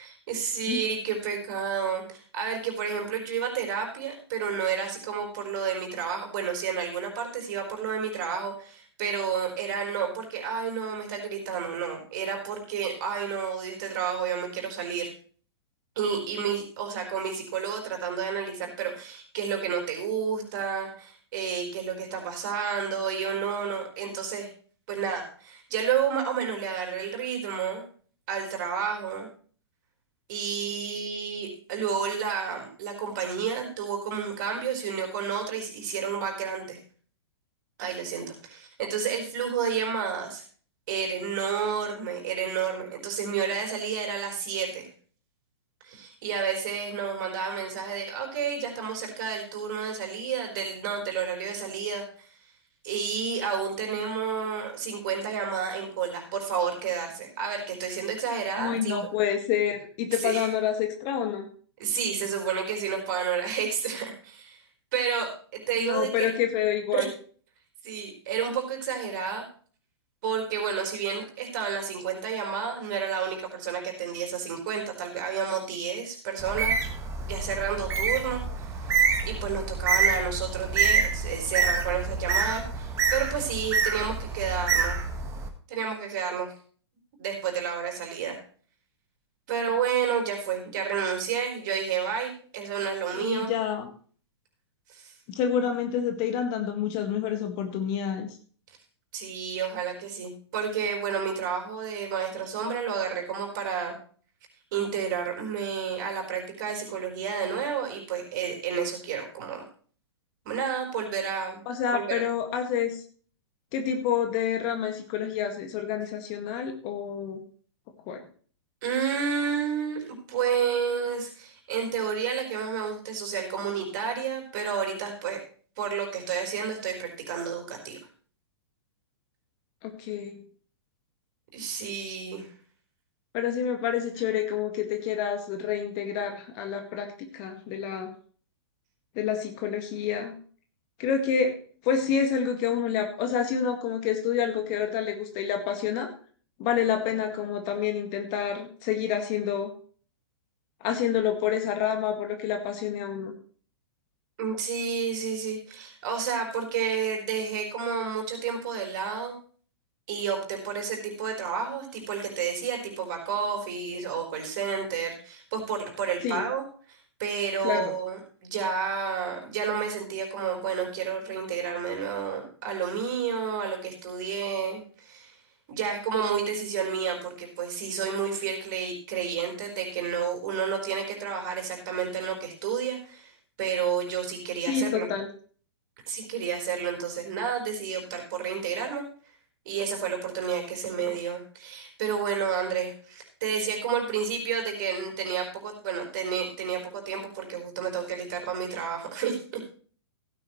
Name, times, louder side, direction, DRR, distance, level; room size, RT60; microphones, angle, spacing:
voice 1, 0.0-15.1 16.0-24.5 24.9-27.8 28.3-29.3 30.3-36.8 37.8-40.4 40.9-44.9 45.8-52.3 52.8-59.0 60.1-60.5 61.8-64.6 64.9-66.3 66.9-67.1 67.8-69.4 70.2-76.8 77.3-85.0 85.7-86.5 87.2-88.4 89.5-93.5 94.9-95.1 99.1-104.0 104.7-109.6 110.4-111.6 111.9-112.2 118.8-125.4 125.8-128.0 131.5-132.5 154.4-159.3 160.1-166.6 167.2-175.3 175.7-183.3 183.6-185.1 186.1-189.0 189.6-199.6, right 7 dB, 45° right, 2 dB, 4.7 m, -30 dB
voice 2, 58.6-61.5 65.8-67.1 93.1-93.9 95.3-98.3 111.7-113.0 113.7-117.4 118.1-118.2 129.8-130.4 133.3-137.1 137.3-138.1 139.2-140.3 141.0-141.5 141.8-146.1 146.6-149.7 150.8-153.3 166.2-166.4 167.6-167.9 184.7-185.3, left 8 dB, 35° left, 6 dB, 2.0 m, -28 dB
Bird, 76.4-85.5, right 5 dB, 20° right, 1.8 m, -27 dB
16.0 x 9.8 x 3.2 m, 0.43 s
figure-of-eight pair, 110°, 14 cm